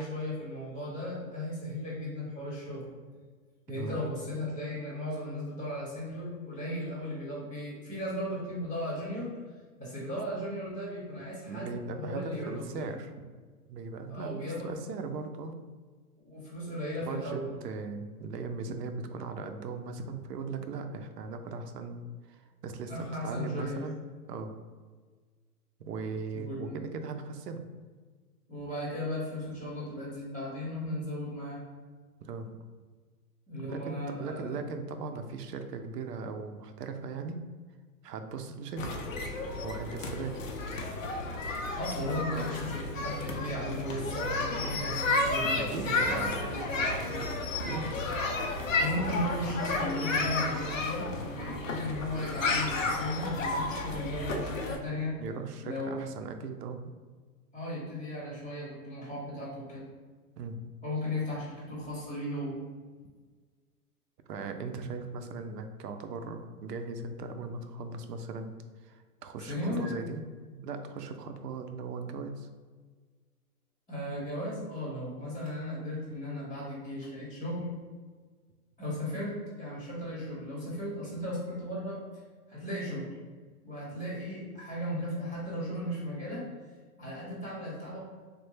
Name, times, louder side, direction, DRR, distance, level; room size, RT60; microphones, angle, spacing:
voice 1, 0.0-2.8 3.7-9.3 9.8-12.8 14.1-14.7 16.2-17.5 22.9-23.8 26.3-26.8 28.5-31.6 33.5-34.6 41.7-47.3 48.8-55.1 55.6-56.1 57.5-59.8 60.8-62.5 69.5-69.9 73.9-77.7 78.8-82.0 82.5-83.1 83.6-86.4 87.0-88.0, left 1 dB, 5° left, -19 dB, 0.7 m, -36 dB
voice 2, 11.5-13.1 13.7-15.5 17.0-24.0 24.3-24.5 25.8-27.6 32.2-32.5 33.6-37.4 38.0-39.1 39.6-40.4 45.6-46.6 47.6-47.9 55.2-56.8 60.4-60.6 64.3-68.5 68.8-70.2 70.5-72.5, right 4 dB, 80° right, 7 dB, 0.6 m, -38 dB
sound 1, 38.8-54.8, left 3 dB, 55° left, 0.5 m, -32 dB
3.2 x 2.1 x 3.2 m, 1.5 s
hypercardioid pair, 180°, 47 cm